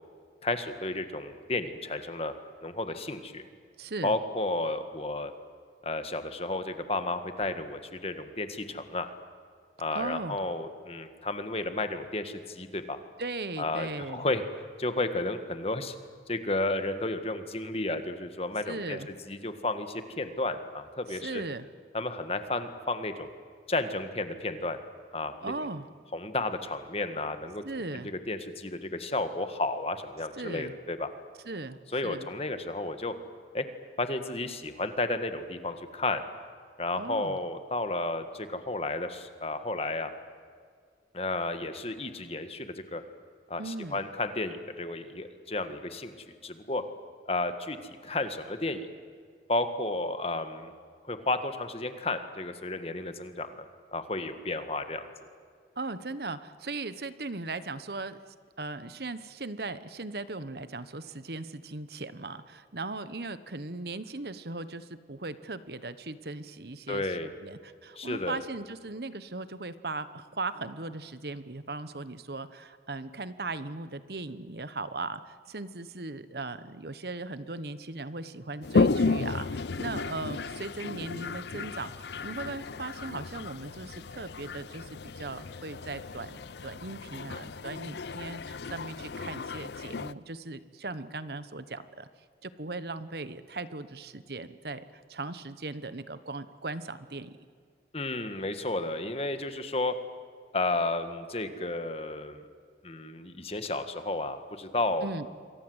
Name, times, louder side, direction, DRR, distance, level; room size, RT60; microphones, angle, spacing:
voice 1, 0.4-2.3 2.6-3.4 4.0-5.3 5.8-9.1 9.8-13.0 13.6-14.4 14.8-15.9 16.3-19.0 19.3-21.4 21.9-23.3 23.7-24.8 25.1-25.7 26.1-27.6 28.0-31.1 31.9-33.1 33.5-33.6 34.0-36.2 36.8-40.1 41.1-43.0 43.5-46.1 46.4-46.8 47.3-47.8 48.0-48.9 49.5-50.7 51.1-53.6 53.9-55.0 66.9-67.3 68.0-68.4 97.9-99.9 100.5-102.4 102.8-105.1, left 2 dB, 35° left, 9 dB, 1.7 m, -32 dB
voice 2, 3.8-4.1 9.9-10.4 13.2-14.2 18.7-19.1 21.1-21.7 25.4-25.9 27.6-28.1 30.3-30.7 31.4-32.3 37.0-37.4 43.6-44.0 55.8-86.4 86.6-92.1 92.4-97.4 105.0-105.3, right 3 dB, 65° right, 13 dB, 1.1 m, -38 dB
Toilet flush, 78.6-90.1, left 3 dB, 75° left, 0.6 m, -33 dB
28.0 x 23.0 x 8.1 m, 2.1 s
head